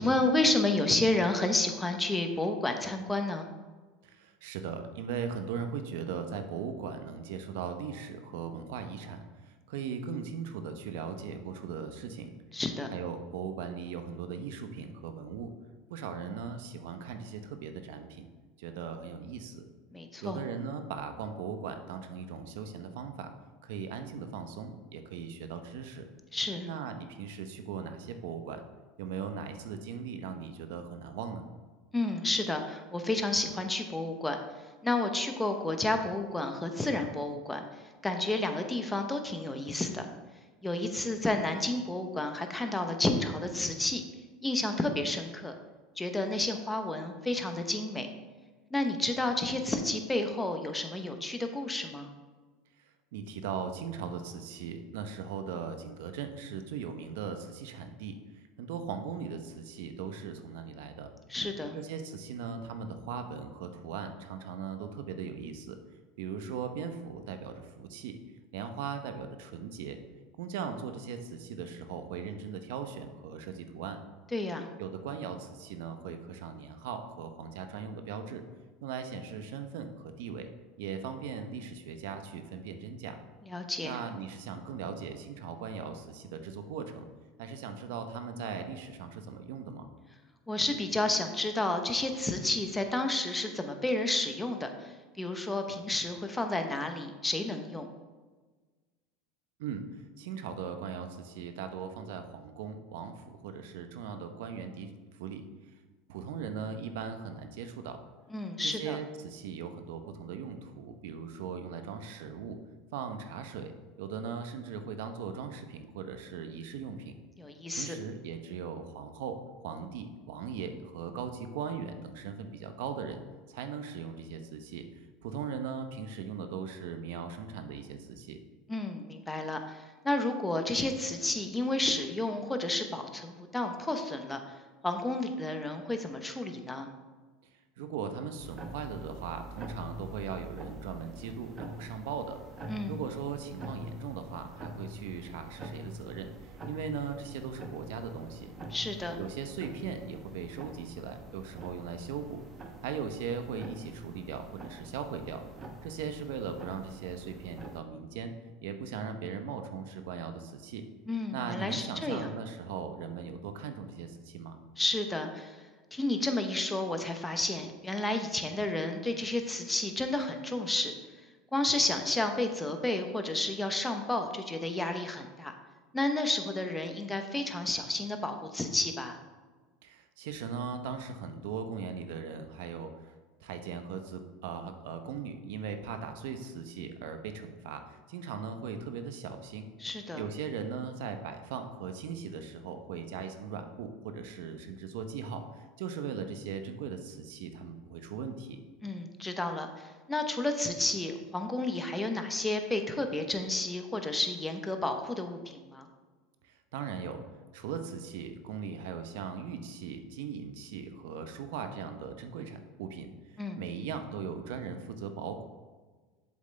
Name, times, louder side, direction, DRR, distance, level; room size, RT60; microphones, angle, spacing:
voice 1, 0.0-3.5 12.5-12.9 19.9-20.4 26.3-26.7 31.9-34.4 34.8-37.6 38.0-40.1 40.6-44.0 44.4-45.5 46.0-48.1 48.7-52.1 61.3-61.8 74.3-74.7 83.5-84.0 90.5-97.9 108.3-109.0 117.4-118.0 128.7-134.4 134.8-136.9 142.7-143.0 148.7-149.2 161.1-162.3 164.8-165.5 165.9-170.9 171.5-175.5 175.9-179.2 189.8-190.2 198.8-205.9 213.4-213.6, left 2 dB, 10° left, 5 dB, 0.9 m, -31 dB
voice 2, 4.0-12.3 12.9-15.5 15.9-18.3 18.6-19.6 20.2-23.3 23.6-26.1 26.6-28.6 29.0-31.4 53.1-61.1 61.7-65.8 66.2-68.2 68.5-70.0 70.4-74.0 74.8-78.4 78.8-80.5 80.8-83.2 83.8-87.0 87.4-89.9 99.6-99.8 100.2-104.9 105.2-105.4 106.1-108.0 108.6-112.6 112.9-113.7 114.0-117.1 117.7-123.2 123.5-128.4 137.8-146.3 146.7-148.5 149.2-152.4 152.8-155.4 155.8-158.3 158.6-160.8 161.3-164.6 179.8-183.1 183.4-189.7 190.1-198.6 206.4-207.2 207.5-213.1 213.6-215.4, right 6 dB, 80° right, 8 dB, 0.8 m, -39 dB
sound 1, 138.4-157.8, right 1 dB, 30° right, 1.0 m, -46 dB
7.4 x 7.3 x 3.3 m, 1.3 s
supercardioid pair, 125°, 0 cm